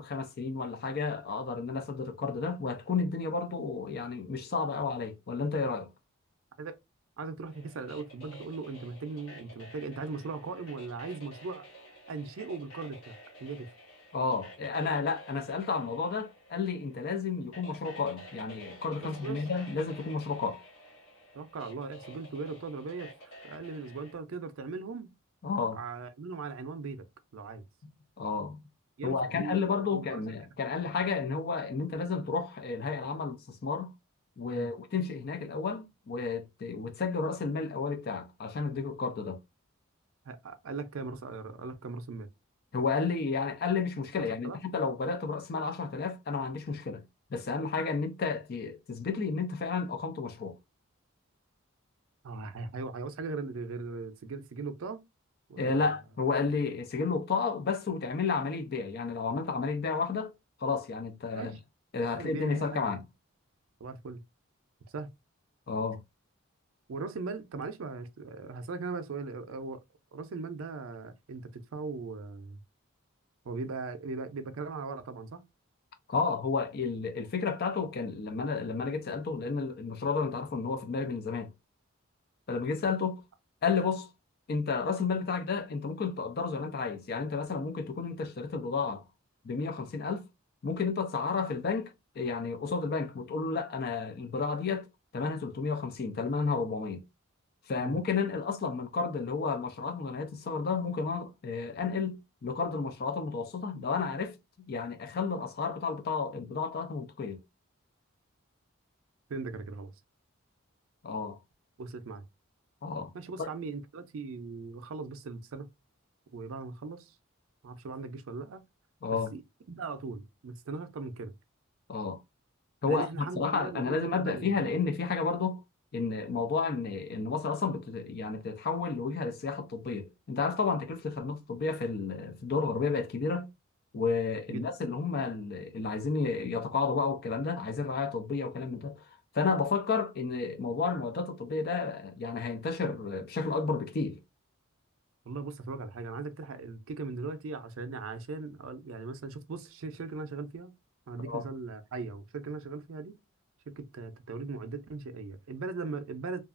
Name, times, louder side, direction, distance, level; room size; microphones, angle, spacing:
voice 1, 0.0-5.9 14.1-20.6 25.4-25.8 28.2-28.6 29.0-33.9 34.4-39.4 42.7-47.0 47.3-50.6 55.6-60.3 60.6-61.6 61.9-63.0 65.7-66.0 76.1-81.5 82.5-83.2 83.6-84.1 84.5-89.0 89.4-90.3 90.6-94.9 95.1-97.0 97.7-104.4 104.7-107.4 111.0-111.4 112.8-113.1 113.4-113.5 119.0-119.3 121.9-122.2 122.8-125.6 125.9-133.5 133.9-139.0 139.3-144.2 151.3-151.4, left 4 dB, 45° left, 0.4 m, -32 dB
voice 2, 7.2-11.7 12.1-13.7 19.0-19.4 21.3-25.1 25.7-27.1 27.3-27.6 29.0-30.2 34.5-34.7 40.3-42.3 44.4-44.6 52.2-55.0 55.5-55.9 61.3-61.6 62.1-63.0 63.8-64.2 64.9-65.1 66.9-69.8 70.1-72.6 73.5-75.4 97.8-98.0 109.3-109.9 111.8-112.3 113.1-115.7 116.3-117.1 117.6-118.6 119.1-119.4 119.7-121.3 122.9-124.6 134.5-134.6 145.3-150.7 151.1-153.1 153.8-156.4, right 4 dB, 75° right, 0.4 m, -39 dB
sound 1, 7.5-24.1, equal, 80° left, 1.1 m, -51 dB
2.7 x 2.4 x 2.4 m
head